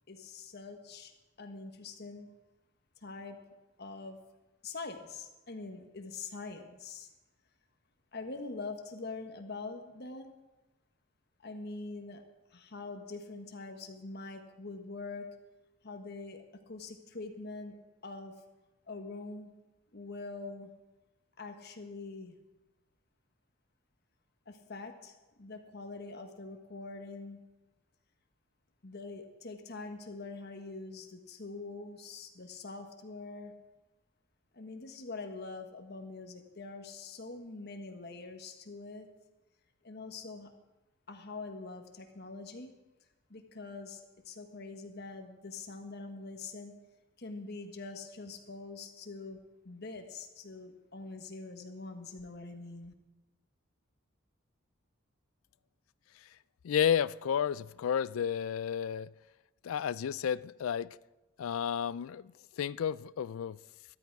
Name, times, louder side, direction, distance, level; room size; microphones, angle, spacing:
voice 1, 0.1-1.1 1.4-2.3 3.0-3.4 3.8-4.2 4.6-7.1 8.1-10.3 11.4-12.2 12.5-15.3 15.8-17.8 18.0-18.4 18.9-19.5 19.9-20.7 21.4-22.3 24.5-27.4 28.8-33.5 34.5-39.1 39.8-40.5 41.1-42.7 43.3-46.8 47.2-49.4 49.6-52.9, left 3 dB, 50° left, 1.4 m, -44 dB
voice 2, 56.6-59.1 59.6-60.9 61.4-63.6, left 8 dB, 80° left, 0.3 m, -32 dB
13.0 x 13.0 x 4.7 m
head